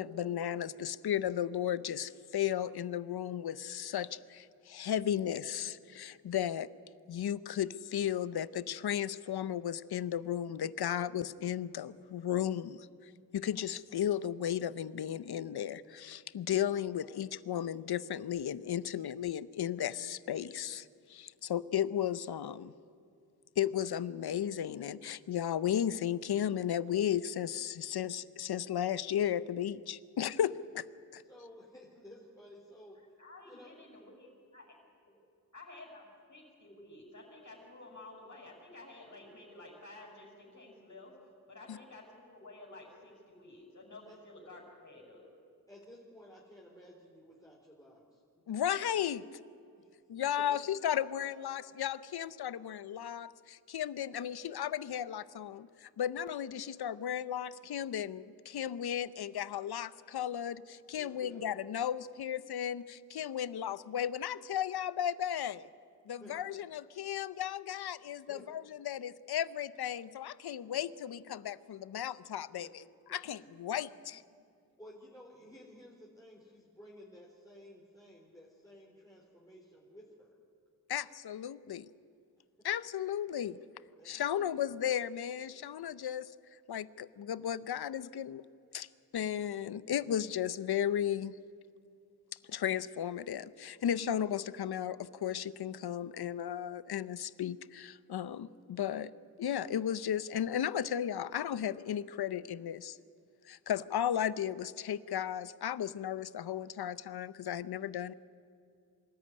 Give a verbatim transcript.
bananas. The Spirit of the Lord just fell in the room with such heaviness that you could feel that the transformer was in the room, that God was in the room. You could just feel the weight of him being in there, dealing with each woman differently and intimately and in that space. So it was um it was amazing. And y'all, we ain't seen Kim in that wig since since since last year at the beach. At this point, I can't imagine you without your locks. Right. Y'all, she started wearing locks. Y'all, Kim started wearing locks. Kim didn't, I mean, she already had locks on. But not only did she start wearing locks, Kim then Kim went and got her locks colored. Kim went and got a nose piercing. Kim went and lost weight. When I tell y'all, baby, the version of Kim y'all got is the version that is everything. So I can't wait till we come back from the mountaintop, baby. I can't wait. Well, you know, here, here's the thing. She's bringing that same thing, that same transformation with her. Absolutely. Absolutely. Shona was there, man. Shona just, like, what God is getting, man, it was just very transformative. And if Shona wants to come out, of course she can come and uh and speak. Um, but, yeah, it was just, and, and I'm going to tell y'all, I don't have any credit in this. Because all I did was take God's, I was nervous the whole entire time because I had never done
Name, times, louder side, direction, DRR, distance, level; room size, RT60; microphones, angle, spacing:
voice 1, 0.0-6.7 7.1-22.7 23.6-30.8 31.1-31.2 41.7-41.8 48.5-49.2 50.1-65.7 66.1-72.8 73.1-74.2 80.9-81.9 82.6-83.6 84.0-86.3 86.7-88.4 88.7-88.9 89.1-91.4 92.5-99.1 99.4-103.0 103.5-108.1, left 10 dB, 85° left, 17 dB, 0.7 m, -35 dB
voice 2, 31.2-33.0 33.4-33.7 44.1-44.2 45.7-48.2 48.8-48.9 49.8-49.9 50.5-50.6 60.9-61.4 66.2-66.4 68.3-68.4 72.6-72.7 73.1-73.2 74.8-80.4 83.9-84.6, left 1 dB, 10° left, -4 dB, 3.7 m, -54 dB
voice 3, 33.2-34.9 35.5-45.3 69.7-69.8 74.1-74.2, left 2 dB, 50° left, -3 dB, 6.3 m, -52 dB
24.0 x 14.0 x 9.8 m, 2.5 s
cardioid pair, 70°, 37 cm